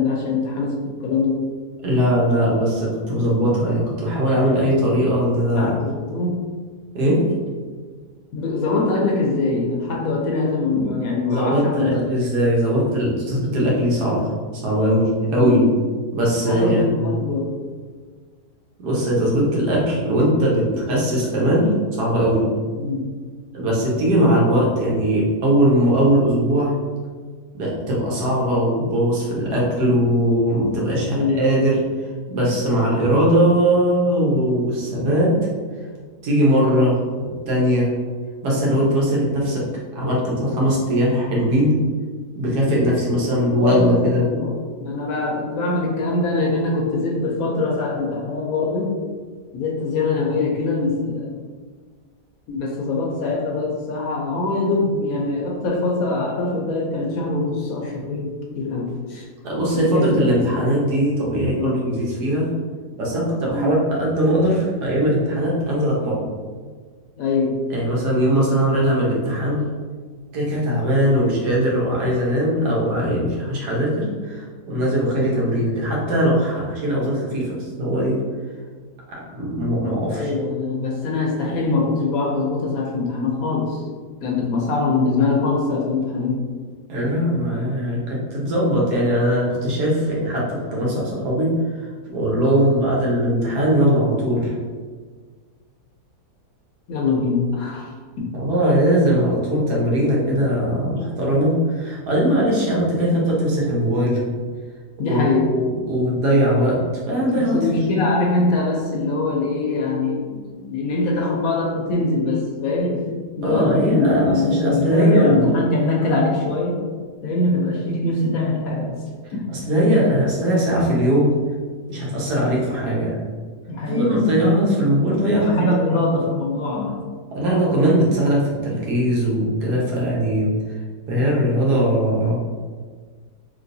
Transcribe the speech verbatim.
عشان امتحانات الدكتوراه دول؟ لا لا، بس كنت بظبطها يعني، كنت بحاول اعمل اي طريقة ان انا. ظبطتهم. ايه. ب- ظبطت اكلك ازاي؟ انا حد وقت لي قال لي ما- يعني ما بعرفش ظبطت اعمل اكل طبخ. ازاي؟ ظبطت ال- تظبيط الاكل دي صعبة صعبة اوي اوي. بس ما هي، اظبط الاكل برضه. بص، هي تظبيط الاكل وانت بتخسس كمان صعبة اوي. مم. بس بتيجي مع الوقت يعني، اول م... اول اسبوع بتبقى صعبة وبتبوظ في الأكل ومتبقاش ايوه. قادر. بس مع الإرادة والثبات تيجي مرة والتانية. بس لو انت مثلا لقيت نفسك عملت مثلا خمس أيام حلوين، بكافئ نفسي مثلا بوجبة اه. كده. انا بقى كنت بعمل الكلام ده لان انا كنت زدت في فتره ساعه امتحانات برضه. زدت زياده غبيه كده بس. بس ظبطت ساعتها دايت الصراحه. هو يا دوب يعني اكتر فتره قعدتها في الدايت كانت شهر ونص او شهرين كتير قوي. لا بص، هي بعد كده فترة رجعت. الامتحانات دي طبيعي كله بيزيد فيها. بس أنا كنت بحاول مم. على قد ما أقدر في أيام الامتحانات أنزل أتمرن. ايوه. يعني مثلا يوم مثلا أنا راجع من الامتحان كده كده تعبان ومش قادر وعايز أنام أو عاي- مش مش هذاكر، ونازل واخد لي تمرينة كده، حتى لو ه- هشيل أوزان خفيفة بس اللي هو إيه، م- ما أقفش. ايوه انا بس انا استحيل ما كنتش بعرف اظبطها ساعه الامتحانات خالص. كانت بتبقى صعبه بالنسبه لي خالص ساعه الامتحانات. لا، ما كانت تتظبط يعني. أنا كنت شايف يعني، حتى كنت بنصح صحابي بقول لهم بعد الامتحان يلا على طول. يلا بينا. اه لازم على طول تمرينة كده محترمة. بعدين معلش يعني، انت كده كده بتقعد تمسك الموبايل دي و... حقيقة. وبتضيع وقت، فيعني ضيع بس وقت في المشكلة الجيم. عارف انت بس اللي هو الايه يعني، ان انت تاخد بعضك وتنزل بس فاهم. اللي هو اه هي تكون اصل عشان اصل فاهم لو هي الامتحان كان نكد عليك شوية فاهم، ما تبقاش فيك نفس تعمل حاجة بس. اصل هي اصل هي ساعة في اليوم مش هتأثر عليك في حاجة. دي حقيقة. فلما تضيع وقت في الموبايل ضيعها أهم في حاجة الجيم. الإرادة في الموضوع. لا لا، كمان بتساعدك في التركيز وكده، فيعني فهي الرياضة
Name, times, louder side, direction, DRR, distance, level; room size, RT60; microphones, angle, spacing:
voice 1, 0.0-1.4 5.5-6.5 8.3-12.1 15.3-15.7 16.4-17.5 22.4-23.1 31.1-31.5 43.2-44.5 44.8-49.0 49.5-51.3 52.5-59.3 59.7-60.7 61.6-61.8 63.5-63.7 67.2-67.6 80.1-83.8 84.2-86.5 96.9-98.3 101.0-101.1 105.0-105.5 107.4-116.8 117.2-119.0 119.3-119.5 123.7-124.5 125.3-127.0, left 3 dB, 70° left, -1 dB, 0.9 m, -23 dB
voice 2, 1.8-5.8 6.9-7.2 10.7-10.8 11.3-14.3 14.6-15.6 16.1-16.9 18.8-22.4 23.5-26.7 27.5-31.8 32.3-35.4 36.2-37.0 37.5-37.9 38.4-39.7 39.9-41.7 42.3-44.3 59.4-62.5 63.0-66.3 67.7-69.6 70.3-78.2 79.1-80.3 86.9-94.5 98.3-104.2 105.1-106.8 107.1-107.6 113.4-115.5 119.5-121.3 121.9-123.2 123.9-125.5 127.3-130.5 131.1-132.3, equal, 80° right, -4 dB, 1.5 m, -20 dB
3.2 x 3.0 x 2.6 m, 1.5 s
omnidirectional pair, 1.7 m